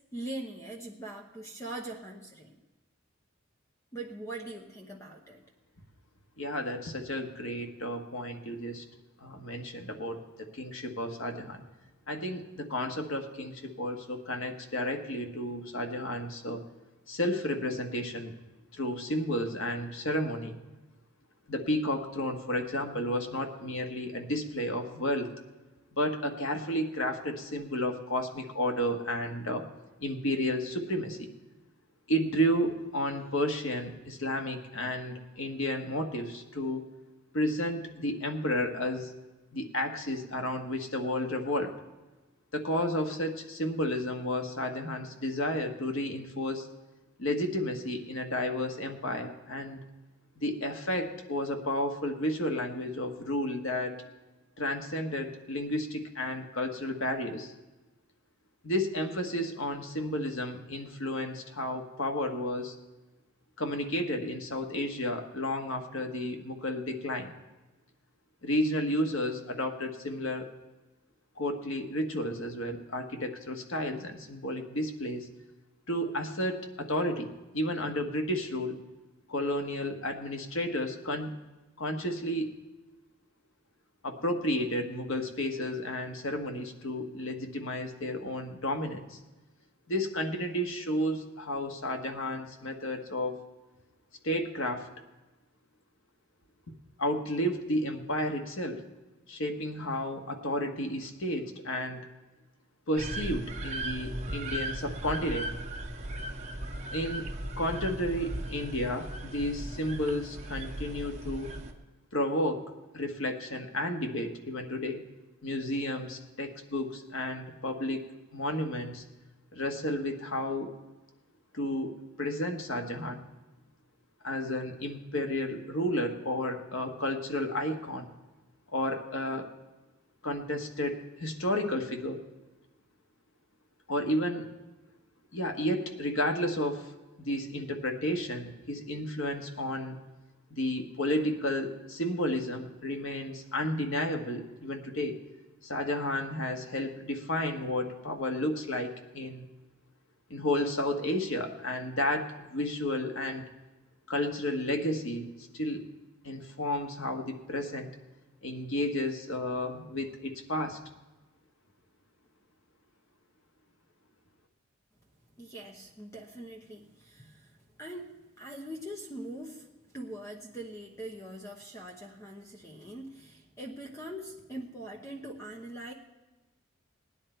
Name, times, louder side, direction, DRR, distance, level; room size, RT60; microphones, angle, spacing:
voice 1, 0.1-2.6 3.9-5.4 165.4-169.7 169.9-175.9, right 1 dB, 15° left, 1 dB, 1.0 m, -42 dB
voice 2, 6.4-8.8 9.2-11.6 12.1-16.6 17.1-18.3 18.7-20.6 21.5-25.3 25.9-29.7 30.0-31.2 32.1-36.8 37.3-39.1 39.5-41.7 42.5-46.7 47.2-49.8 50.4-54.0 54.6-57.5 58.6-62.7 63.6-67.3 68.4-70.5 71.4-75.3 75.9-78.8 79.3-81.3 81.8-82.5 84.0-89.2 89.9-93.4 94.2-94.9 97.0-98.8 99.3-102.0 102.9-105.5 106.9-111.5 112.1-112.6 112.9-115.0 115.4-118.1 118.3-119.0 119.5-120.7 121.5-123.2 124.2-128.1 128.7-129.5 130.2-132.2 133.9-134.5 135.3-136.9 137.2-140.0 140.5-145.2 145.6-149.5 150.3-153.4 154.1-155.9 156.2-157.9 158.4-160.8, left 1 dB, 85° left, 5 dB, 1.4 m, -32 dB
sound 1, 103.0-111.7, right 1 dB, 35° right, 1.2 m, -37 dB
18.0 x 10.0 x 4.5 m, 1.1 s
head